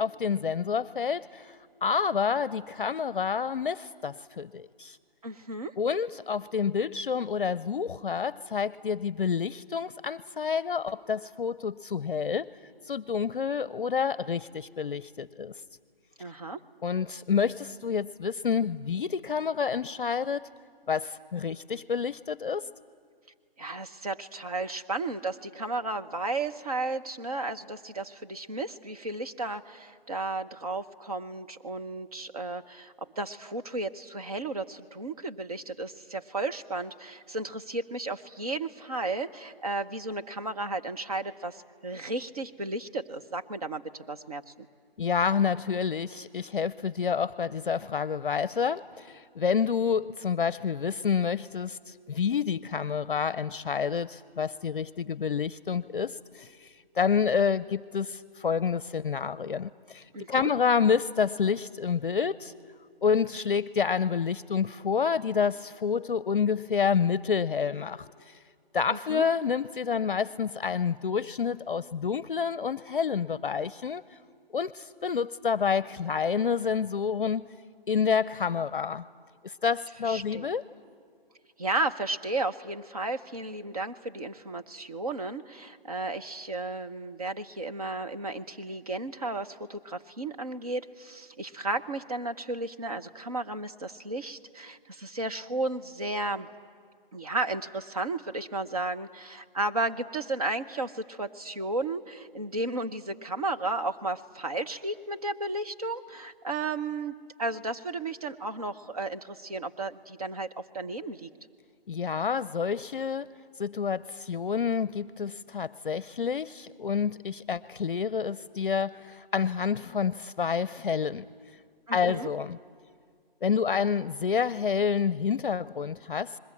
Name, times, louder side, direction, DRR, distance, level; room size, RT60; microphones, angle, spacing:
voice 1, 0.0-5.0 5.8-12.5 12.8-15.5 16.8-20.5 20.9-22.7 45.0-56.7 56.9-62.5 63.0-68.4 68.7-74.0 74.5-77.5 77.9-79.0 79.4-80.6 111.9-113.3 113.6-121.3 121.9-122.6 123.4-126.4, left 6 dB, 60° left, 17 dB, 0.6 m, -28 dB
voice 2, 5.2-5.7 16.2-16.6 23.6-44.7 60.1-60.5 68.9-69.2 80.0-80.5 81.6-96.5 97.1-111.3 121.9-122.3, right 2 dB, 40° right, 8 dB, 0.9 m, -34 dB
29.5 x 21.0 x 8.5 m, 2.1 s
hypercardioid pair, 175°, 30 cm